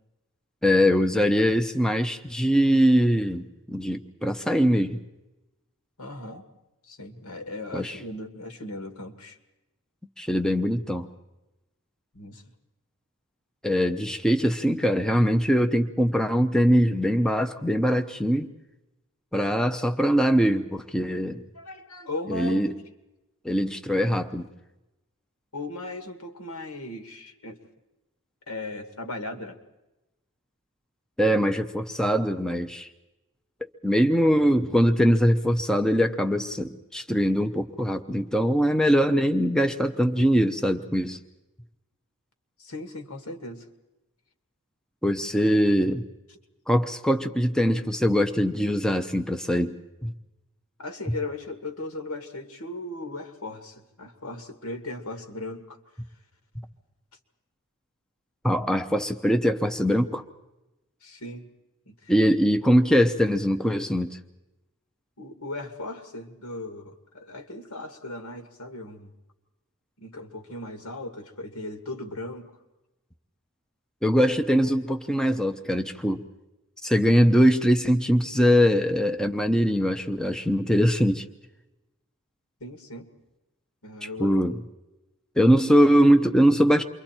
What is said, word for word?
É, eu usaria esse mais de, de para sair mesmo. Aham, sim. É, é, eu acho Acho, lindo, eu acho lindo o campus. acho ele bem bonitão. Isso. É, de skate, assim, cara, realmente eu tenho que comprar um tênis bem básico, bem baratinho, pra, só pra andar mesmo, porque Ou mais, ele, ele destrói rápido. ou mais um pouco mais é, é, trabalhada, né? É mais reforçado, mas mesmo quando o tênis é reforçado, ele acaba se destruindo um pouco rápido. Então é melhor nem gastar tanto dinheiro, sabe, com isso. Sim, sim, com certeza. Você. Qual, que- qual tipo de tênis que você gosta de usar assim pra sair? Assim, geralmente eu, eu tô usando bastante o Air Force. Air Force preto e Air Force branco. A, a Air Force preto e a Air Force branco? Sim. E, e como que é esse tênis? Eu não conheço muito. O, o Air Force do. É aquele clássico da Nike, sabe? Um, um que é um pouquinho mais alto, tipo, aí tem ele todo branco. Eu gosto de tênis um pouquinho mais alto, cara. Tipo, você ganha dois, três centímetros é, é, é maneirinho, eu acho, eu acho interessante. Sim, sim. Ah, Tipo, eu, eu não sou muito, eu não sou baixinho.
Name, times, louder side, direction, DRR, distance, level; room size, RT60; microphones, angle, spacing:
voice 1, 0.6-5.0 7.7-8.0 10.2-11.1 13.6-18.5 19.3-21.4 22.3-22.7 23.4-24.5 31.2-32.9 33.8-41.2 45.0-46.0 46.7-49.8 50.0-50.1 58.4-60.2 62.1-64.2 74.0-76.2 76.8-81.3 84.2-84.6 85.4-86.8, equal, 5° left, 6 dB, 0.6 m, -22 dB
voice 2, 6.0-6.5 6.8-9.4 12.1-12.4 21.5-22.8 25.5-27.6 28.5-29.6 42.6-43.7 50.8-55.8 61.0-61.5 61.9-62.1 65.2-69.1 70.0-72.5 82.6-83.1 83.8-84.3, left 2 dB, 80° left, 7 dB, 2.0 m, -37 dB
28.5 x 24.0 x 4.4 m, 1.0 s
head